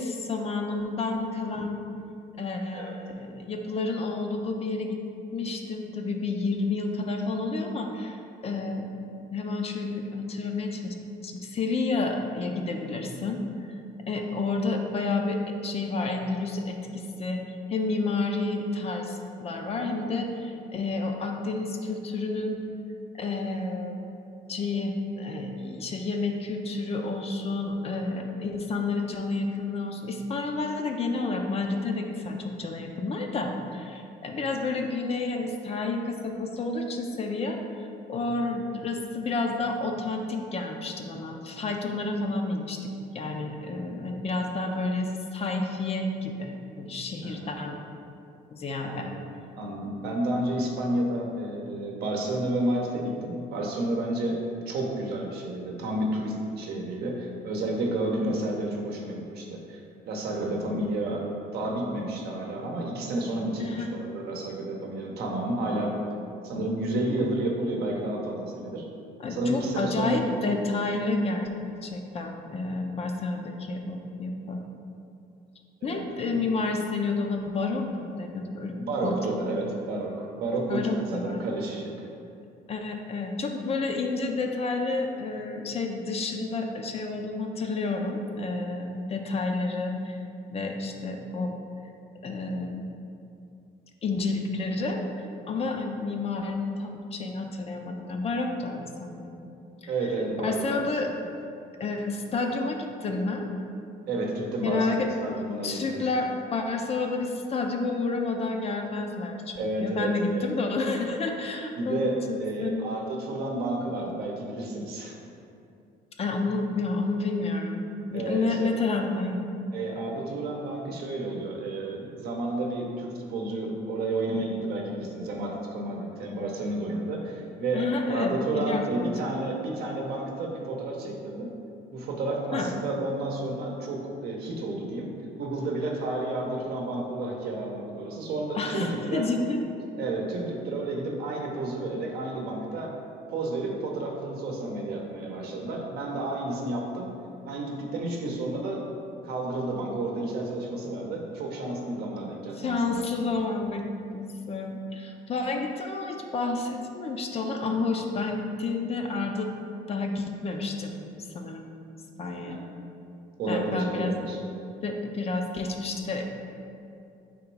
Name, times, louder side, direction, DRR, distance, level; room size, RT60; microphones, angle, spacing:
voice 1, 0.0-1.8 2.4-5.0 5.3-8.9 9.3-11.0 11.2-13.4 14.1-17.4 17.7-22.6 23.1-24.1 24.5-42.9 43.1-47.8 48.5-49.1 63.6-63.9 69.2-71.5 71.8-74.6 75.8-79.1 80.7-81.4 82.7-90.2 90.5-91.5 92.2-92.8 94.0-99.3 99.8-100.1 100.4-101.1 101.8-103.5 104.6-105.1 105.6-112.9 116.2-117.8 118.1-119.6 127.7-129.1 132.5-132.7 138.5-139.6 152.6-159.5 159.9-160.9 161.2-161.6 162.2-162.6 163.5-164.1 164.8-166.2, left 3 dB, 35° left, 3 dB, 0.4 m, -30 dB
voice 2, 43.5-44.0 47.2-47.6 48.9-49.2 49.6-61.2 61.5-66.0 66.4-68.9 69.3-70.6 75.8-76.1 76.4-76.5 78.7-82.0 99.9-101.2 104.1-106.1 109.6-110.5 111.8-115.2 118.1-118.7 119.7-127.8 128.1-131.5 131.9-139.3 139.9-142.9 143.3-147.2 147.5-148.9 149.2-153.1 162.4-162.6 163.4-164.4, right 2 dB, 70° right, 0 dB, 0.8 m, -31 dB
3.7 x 3.0 x 4.6 m, 2.5 s
cardioid pair, 110°, 17 cm